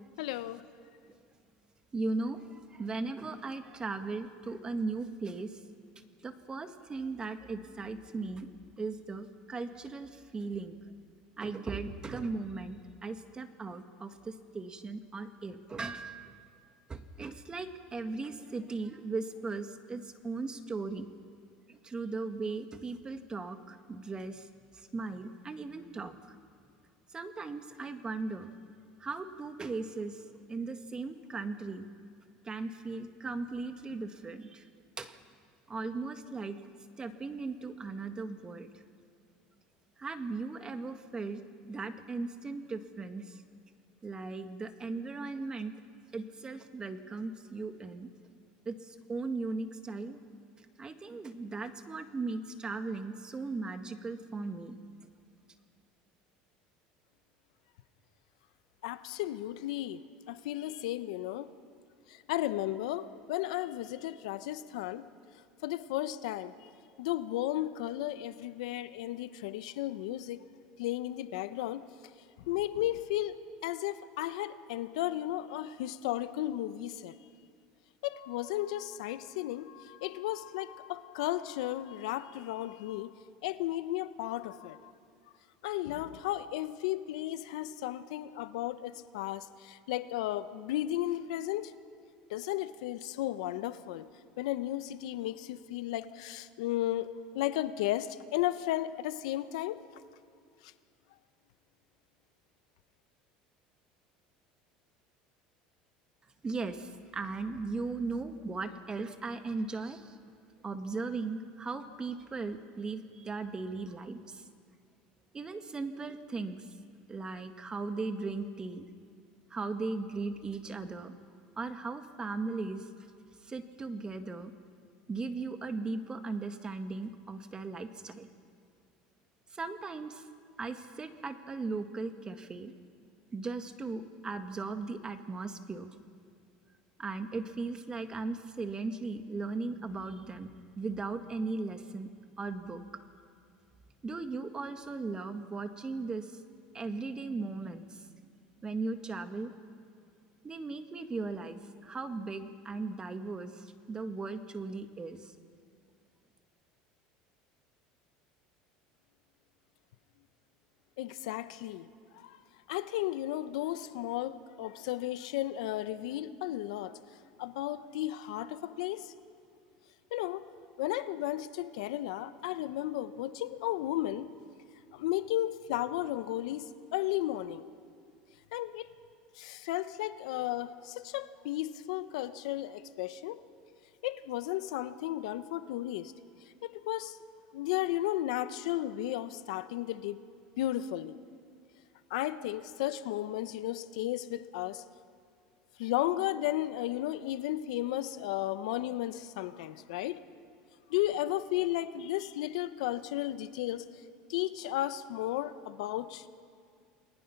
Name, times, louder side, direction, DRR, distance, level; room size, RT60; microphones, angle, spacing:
voice 1, 0.2-0.6 58.8-61.5 62.1-65.0 65.6-66.7 67.0-70.4 70.8-71.9 72.5-77.1 78.0-83.1 83.4-84.9 85.6-91.7 92.3-94.0 94.4-99.8 161.0-161.9 162.2-162.4 162.7-166.9 167.4-169.1 170.1-170.4 170.8-174.3 174.9-177.6 178.5-178.9 179.4-183.4 184.0-186.1 186.6-187.2 187.5-190.2 190.6-191.2 192.1-194.8 195.8-200.2 200.9-203.9 204.3-206.3, left 14 dB, 85° left, 13 dB, 0.8 m, -34 dB
voice 2, 1.9-5.6 6.2-8.5 8.8-10.8 11.4-16.6 16.9-21.1 21.7-24.5 24.7-26.4 27.1-28.5 29.0-30.2 30.5-31.9 32.4-34.7 35.0-35.2 35.7-36.6 37.0-38.7 40.0-41.4 41.7-43.4 44.0-45.8 46.1-48.1 48.6-50.2 50.8-54.8 106.4-110.2 110.6-114.4 115.3-116.6 117.1-118.9 119.5-121.1 121.6-122.9 123.4-124.5 125.1-128.3 129.5-130.2 130.6-132.7 133.3-136.0 137.0-142.8 144.0-146.4 146.7-148.1 148.6-149.5 150.4-155.3, right 3 dB, 25° right, 8 dB, 1.6 m, -38 dB
29.0 x 20.0 x 5.9 m, 2.3 s
supercardioid pair, 105°, 3 cm